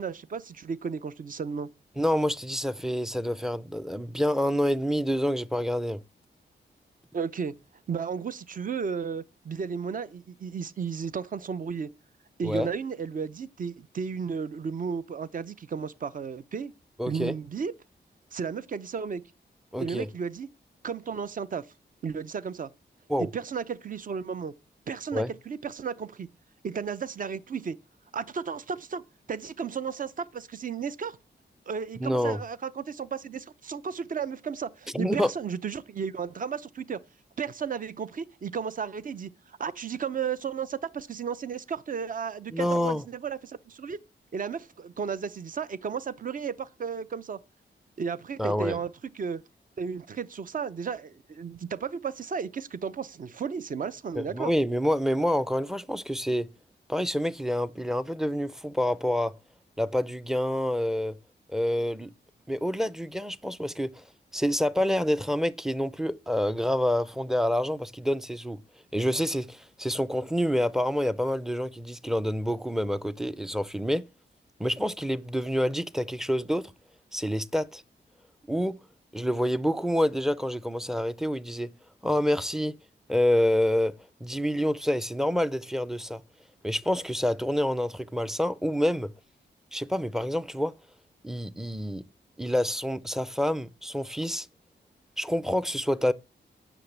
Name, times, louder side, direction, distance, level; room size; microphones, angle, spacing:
voice 1, 0.0-1.7 7.1-7.5 7.9-11.9 12.4-16.7 17.1-17.7 18.3-19.2 19.8-20.5 20.8-21.6 22.0-22.7 23.2-24.5 24.9-26.3 26.6-27.8 28.1-29.0 29.3-31.2 31.7-37.0 37.4-44.0 44.3-47.4 48.0-49.4 49.8-54.5, right 6 dB, 45° right, 0.6 m, -34 dB
voice 2, 2.0-6.0 12.4-12.7 17.0-17.3 19.7-20.1 23.1-23.3 25.1-25.3 32.0-32.4 34.9-35.3 42.5-43.0 48.4-48.8 54.2-56.5 56.9-59.3 59.8-61.1 61.5-62.1 62.5-64.0 64.3-68.6 68.9-74.0 74.6-76.7 77.1-77.8 78.5-78.8 79.1-81.7 82.0-82.7 83.1-83.9 84.2-86.2 86.6-89.1 89.7-90.7 91.2-92.0 92.4-94.5 95.2-96.1, equal, ahead, 0.5 m, -27 dB
9.9 x 6.2 x 7.3 m
wide cardioid pair, 165°, 19 cm